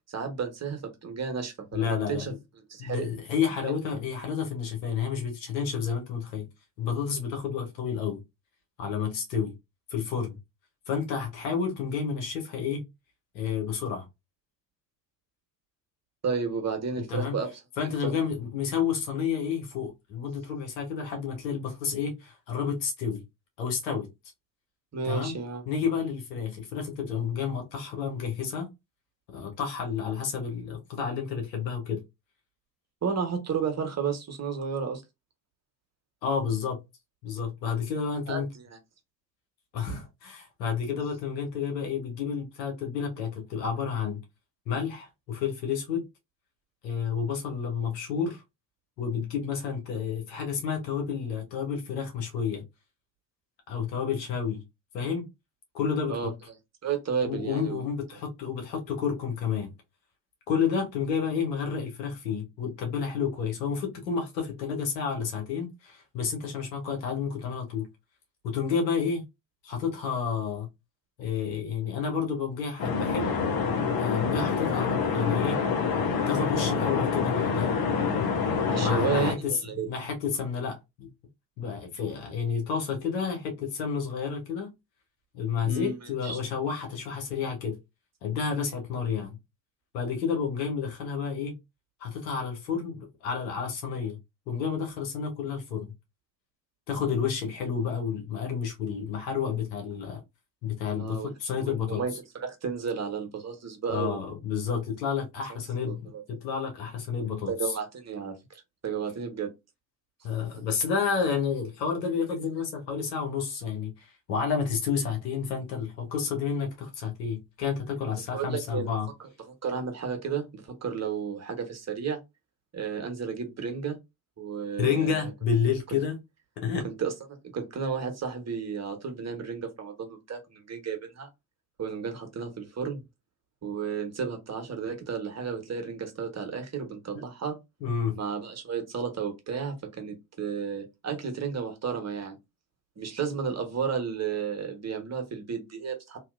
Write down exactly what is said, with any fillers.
ساعات بنساها فبتقوم جاية ناشفة، فلما لا لا لا، بتنشف بتتحرق. هي حلاوتها هي حلاوتها في النشفان، هي مش بتش- هتنشف زي ما انت متخيل. البطاطس بتاخد وقت طويل قوي على ما تستوي في الفرن، فانت هتحاول تقوم جاي منشفها ايه، آه بسرعة. طيب وبعدين الفراخ تمام. بقى فانت تقوم جاي بتصفيها. مسوي الصينية ايه فوق لمدة ربع ساعة كده لحد ما تلاقي البطاطس ايه قربت تستوي او استوت. ماشي تمام. يا عم. نيجي بقى للفراخ. الفراخ انت بتقوم جاي مقطعها بقى مجهزها، قطعها على حسب القطع اللي انت بتحبها وكده. هو انا هحط ربع فرخة بس وصينية صغيرة اصلا. اه بالظبط بالظبط. بعد كده بقى انت قد يعني. بعد كده بقى تقوم جاي انت جاي بقى ايه بتجيب البتاع التتبيله بتاعتها، بتبقى عباره عن ملح وفلفل اسود، آه وبصل مبشور. وبتجيب مثلا ت- في حاجه اسمها توابل توابل فراخ مشويه او توابل شاوي، فاهم؟ كل ده اه بتحطه. شوية توابل و- يعني و- و... وبتحط وبتحط كركم كمان. كل ده بتقوم جاي بقى ايه مغرق الفراخ فيه وتتبلها حلو كويس. هو المفروض تكون محطوطه في التلاجة ساعه ولا ساعتين، بس انت عشان مش معاك وقت عادي ممكن تعملها طول. وتقوم جاي بقى ايه حاططها، إيه يعني انا برضو بقوم جاي ح- بحب اقوم جاي حاططها على يعني ايه تاخد وش الاول كده لوحدها على مع مع الشواية يعني حته ولا ايه؟ مع حته سمنه. لا، بقى في يعني طاسه كده حته سمنه صغيره كده مع امم زيت، ماشي. واشوحها تشويحه سريعه كده، اديها لسعه نار يعني. بعد كده بقوم جاي مدخلها بقى ايه حاططها على الفرن على على الصينيه، بقوم جاي مدخل الصينيه كلها الفرن، تاخد الوش الحلو بقى والمقرمش والمحروق بتاع ال... بتاع اه البطاطس، صينيه وال- ومية البطاطس. الفراخ تنزل على البطاطس بقى اه و... بالظبط، يطلع لك احلى صلصة صينيه، والنار. يطلع لك احلى صينيه انت بطاطس. جوعتني على فكرة، انت جوعتني بجد. آه بس ده يعني الحوار ده بياخد مني مثلا حوالي ساعه ونص يعني، وعلى ما تستوي ساعتين، فانت الح- القصه دي منك تاخد ساعتين كده، انت هتاكل على طب الساعه بقول لك خمسة ايه، انا اربعة. بفكر بفكر اعمل حاجة كده، بفكر لو حاجة في السريع. آه انزل اجيب رنجة. رنجه وكنت بالليل كنت كده. كنت اصلا كنت انا وواحد صاحبي على طول بنعمل رنجة في رمضان وبتاع، كنا جايين جايبينها. كنا جايين حاطينها في الفرن، ونسيبها بتاع عشر دقايق كده ولا حاجة، بتلاقي الرنجة استوت على الآخر وبنطلعها. امم مع بقى شوية سلطة وبتاع، فكانت آه، أكلة رنجة محترمة يعني. مش لازم الأفورة اللي بيعملوها في البيت دي، هي بتتحط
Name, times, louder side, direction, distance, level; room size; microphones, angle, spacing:
voice 1, 0.1-2.3 2.7-3.0 3.6-3.7 16.2-17.5 17.8-18.1 24.9-25.6 33.0-35.0 38.3-38.8 56.1-56.3 56.8-57.8 78.7-79.9 85.6-86.4 100.9-101.3 101.6-102.1 102.4-104.2 105.5-105.6 105.9-106.2 107.5-108.4 108.8-109.5 118.3-118.9 119.5-122.2 122.7-124.0 124.4-125.3 126.8-127.1 127.5-131.3 131.8-133.0 133.6-137.6 138.2-142.4 143.0-146.2, right 6 dB, 30° right, 1.2 m, -32 dB
voice 2, 1.7-2.4 2.8-6.5 6.8-8.2 8.8-9.5 9.9-10.4 10.9-12.9 13.3-14.0 17.1-17.4 17.8-23.2 23.6-24.1 25.0-25.4 25.7-28.7 29.3-32.0 36.2-36.8 37.2-38.5 39.7-44.2 44.7-46.0 46.8-48.4 49.0-52.6 53.7-54.6 54.9-55.2 55.7-56.3 57.2-59.7 60.5-67.9 68.4-69.2 69.6-70.7 71.2-73.3 74.0-75.6 76.3-77.7 78.7-81.1 81.6-84.7 85.3-87.8 88.2-89.4 89.9-91.6 92.0-94.2 94.5-95.9 96.9-100.2 100.6-102.0 103.9-107.8 110.2-119.1 124.8-126.2 126.6-126.9 137.8-138.2, left 6 dB, 85° left, 1.2 m, -30 dB
sound 1, 72.8-79.3, left 5 dB, 50° left, 1.2 m, -27 dB
2.9 x 2.8 x 2.5 m
hypercardioid pair, 60°, 49 cm